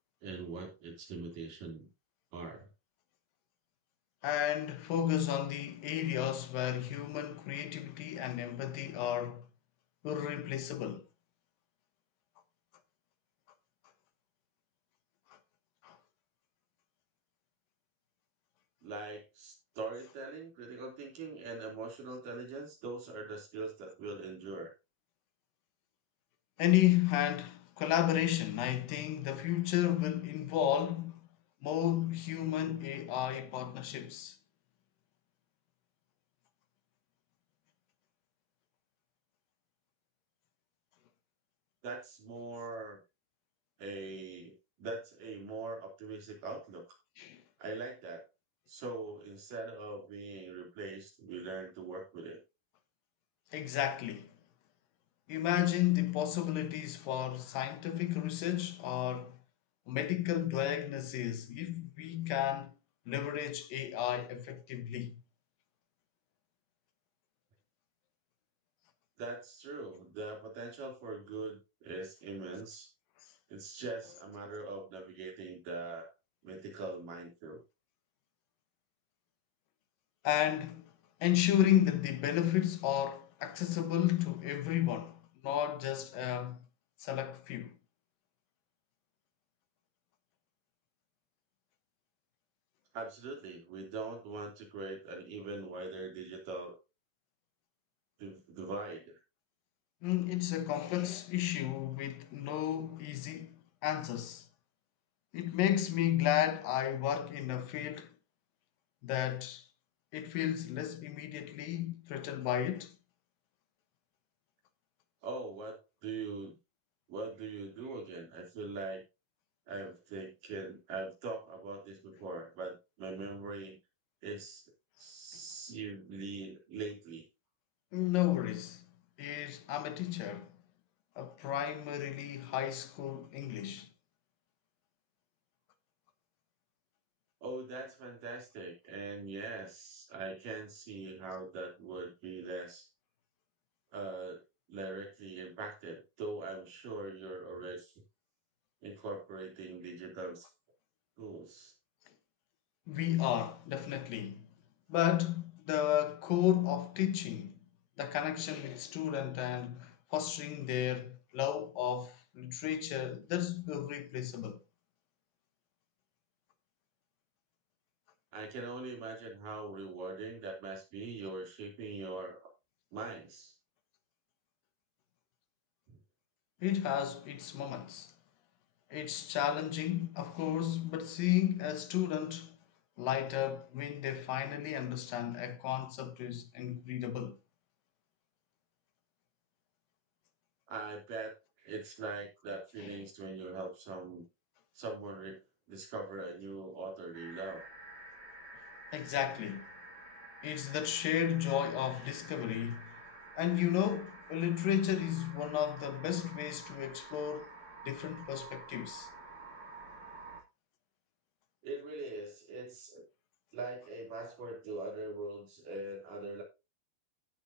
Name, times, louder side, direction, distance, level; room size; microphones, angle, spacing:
voice 1, 0.2-1.9 2.3-2.7 18.8-24.7 41.8-43.0 43.8-46.8 47.6-48.2 48.7-52.4 69.2-72.9 73.5-76.1 76.4-77.6 92.9-96.8 98.2-99.2 115.2-116.6 117.1-119.0 119.7-123.8 124.2-124.6 125.0-127.3 137.4-142.9 143.9-144.4 144.7-147.9 148.8-150.5 151.2-151.7 168.3-172.5 172.9-173.5 175.9-176.0 190.7-194.3 194.7-195.4 195.7-197.7 211.6-213.0 213.5-216.4, right 3 dB, 75° right, 4.7 m, -42 dB
voice 2, 4.2-9.4 10.0-11.1 15.8-16.0 26.6-31.3 31.6-34.4 47.2-47.4 53.5-54.3 55.3-59.4 59.9-62.8 63.1-65.2 80.2-80.9 81.2-86.6 87.0-87.8 100.0-104.5 105.3-108.1 109.0-109.6 110.1-113.0 127.9-128.9 129.2-130.6 131.2-133.9 152.9-154.5 154.9-157.6 158.0-164.6 176.6-178.1 178.9-182.6 183.0-187.4 192.8-192.9 198.9-199.7 200.4-203.0 203.4-207.5 207.8-209.1, left 12 dB, 85° left, 2.8 m, -33 dB
sound 1, 197.1-210.4, right 3 dB, 25° right, 3.2 m, -50 dB
16.0 x 7.2 x 2.7 m
omnidirectional pair, 3.9 m